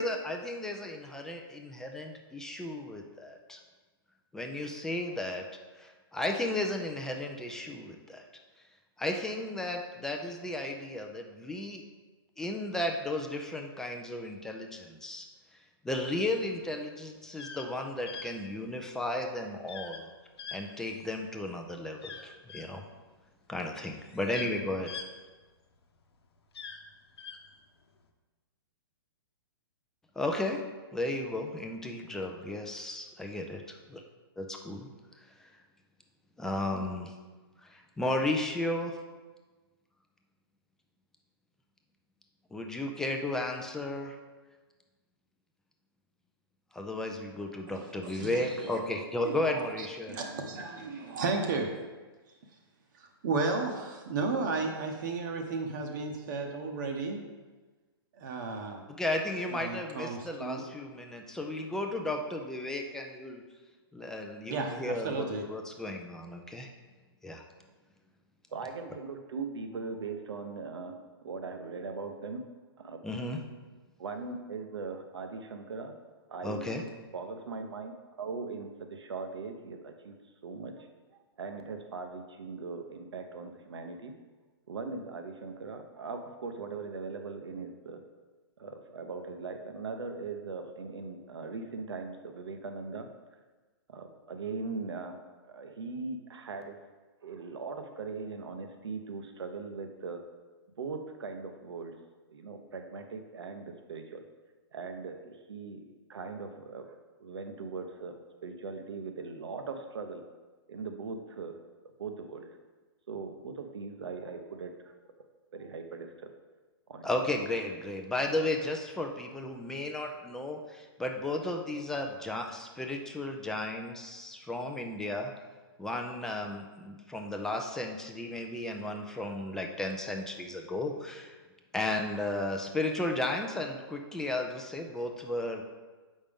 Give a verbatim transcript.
a, I think there's an inherent, inherent issue with that. When you say that, I think there's an inherent issue with that. I think that that is the idea that we, in that those different kinds of intelligence, the real intelligence is the one that can unify them all and take them to another level, you know, kind of thing. But anyway, go ahead. Okay, there you go. Integral. Yes, I get it. That's cool. Um, Mauricio, would you care to answer? Otherwise, we go to Doctor Vivek. Okay, go, go ahead, Mauricio. Thank you. Well, no, I, I think everything has been said already. Uh, okay, I think you might have missed the last few minutes. So we'll go to Doctor Vivek and you'll, uh, you'll yeah, hear what, what's going on, okay? Yeah. So I can think of two people based on uh, what I've read about them. Uh, mm-hmm. One is uh, Adi Shankara. I okay. boggles my mind how in such a short age he has achieved so much and it has far-reaching uh, impact on humanity. One is Adi Shankara, uh, of course whatever is available in his uh, uh, about his life. Another is uh, in, in uh, recent times uh, Vivekananda. Uh, again, uh, he had a lot of courage and honesty to struggle with uh, both kind of worlds, you know, pragmatic and spiritual. And he kind of uh, went towards uh, spirituality with a lot of struggle in the both uh, both the worlds. So both of these I, I put at very high pedestal. Okay, great, great. By the way, just for people who may not know, but both of these are gi- spiritual giants from India. One um, from the last century maybe, and one from like ten centuries ago. And uh, spiritual giants, and quickly I'll just say both were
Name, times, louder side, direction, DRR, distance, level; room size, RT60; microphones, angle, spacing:
voice 1, 0.0-3.6 4.3-5.4 5.8-8.2 9.0-11.8 12.4-15.3 15.8-20.1 20.5-22.8 23.5-24.9 30.2-30.6 30.9-34.0 34.4-34.9 35.4-35.5 36.4-37.1 37.6-38.9 42.5-44.2 46.7-50.2 58.9-63.4 63.9-66.7 67.2-67.4 73.0-73.4 76.4-76.8 117.0-125.3 125.8-131.3 131.7-135.6, left 1 dB, 5° left, 2 dB, 0.3 m, -34 dB
sound 1, 17.2-17.7 18.1-18.3 19.7-20.0 20.4-21.2 22.0-22.7 23.6-23.7 24.0-25.8 26.4-27.4, left 6 dB, 80° left, 0.9 m, -43 dB
voice 2, 47.7-48.7 49.2-51.8 53.0-57.2 58.2-58.9 59.5-60.6 64.5-65.5, right 3 dB, 50° right, 2 dB, 0.8 m, -34 dB
voice 3, 68.5-72.4 72.8-73.0 74.0-75.9 76.3-77.9 78.2-80.2 80.4-80.9 81.4-84.1 84.7-88.0 88.6-93.1 93.9-95.2 95.4-96.8 97.2-100.2 100.8-102.0 102.3-104.2 104.7-110.2 110.7-111.6 112.0-112.5 113.1-114.9 115.5-116.3 116.9-117.1, right 4 dB, 90° right, 6 dB, 0.9 m, -40 dB
7.3 x 5.3 x 3.5 m, 1.3 s
hypercardioid pair, 155°, 13 cm